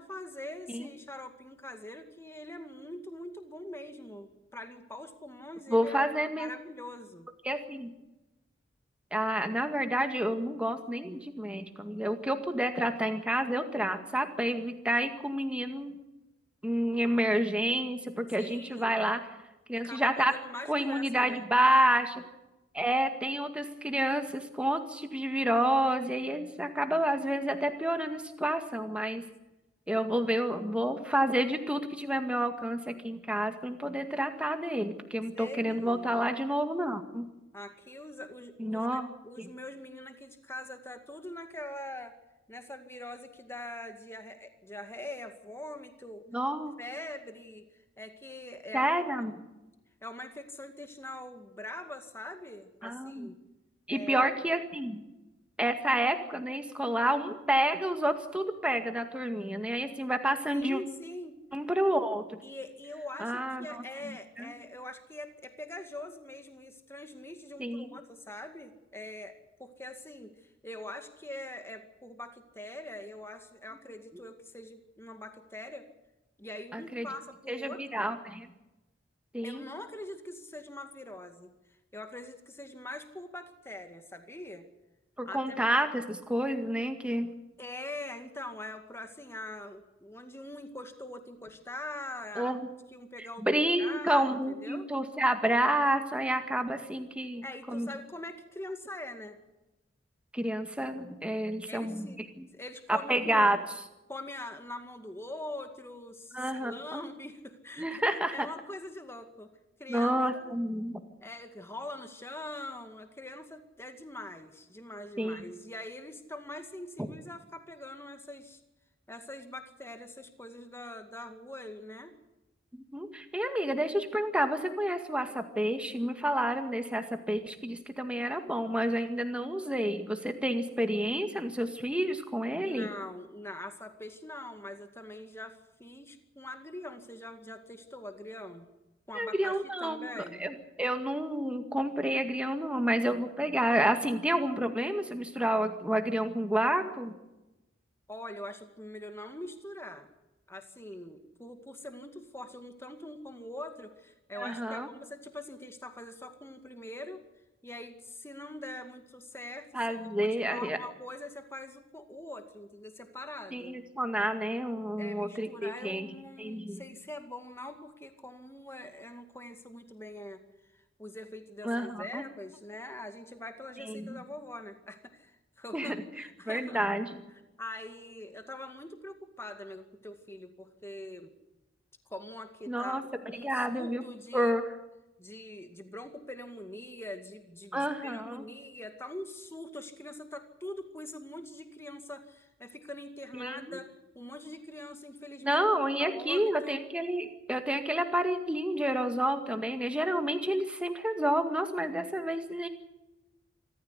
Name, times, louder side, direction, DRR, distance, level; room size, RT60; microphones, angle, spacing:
voice 1, 0.0-6.1 6.4-7.3 18.4-18.9 19.8-21.5 35.3-36.3 37.5-38.9 39.2-42.1 42.5-46.3 46.8-47.6 48.0-48.9 49.2-49.3 50.0-53.4 53.9-54.3 60.5-61.4 62.4-69.3 69.6-75.9 76.4-78.1 79.4-81.5 81.9-84.7 85.3-85.6 87.6-92.6 92.9-93.5 93.8-94.9 97.4-99.4 101.7-102.2 102.5-103.6 104.1-108.0 108.3-109.5 109.8-110.5 111.2-118.6 119.1-122.1 132.6-138.7 139.1-140.4 148.1-150.1 150.5-157.2 157.6-163.8 165.0-170.4 170.7-176.8 177.6-181.3 182.1-183.0 183.3-184.5 185.2-195.6 196.0-196.8, left 1 dB, 15° left, 7 dB, 2.1 m, -43 dB
voice 2, 5.7-6.5 7.4-7.9 9.1-15.9 16.6-19.2 19.7-20.3 20.7-22.2 22.7-29.2 29.9-37.3 38.6-39.1 39.4-39.5 46.3-46.7 48.7-49.4 52.8-53.3 53.9-55.0 55.6-60.8 61.5-62.3 63.2-64.5 67.6-67.9 76.7-77.1 77.5-78.5 79.3-79.7 85.2-87.3 92.4-92.7 93.2-97.9 100.3-102.1 102.4-102.5 102.9-103.6 106.3-107.1 107.8-108.5 109.9-111.0 115.2-115.4 122.7-132.9 139.2-147.1 154.4-154.9 159.7-160.8 163.5-166.1 166.4-166.8 171.6-172.2 173.8-174.2 175.7-177.1 182.7-183.0 183.4-184.0 184.3-184.7 187.7-188.5 193.3-193.8 195.4-202.7, right 1 dB, 5° right, 6 dB, 2.0 m, -30 dB
26.0 x 14.0 x 8.2 m, 0.99 s
head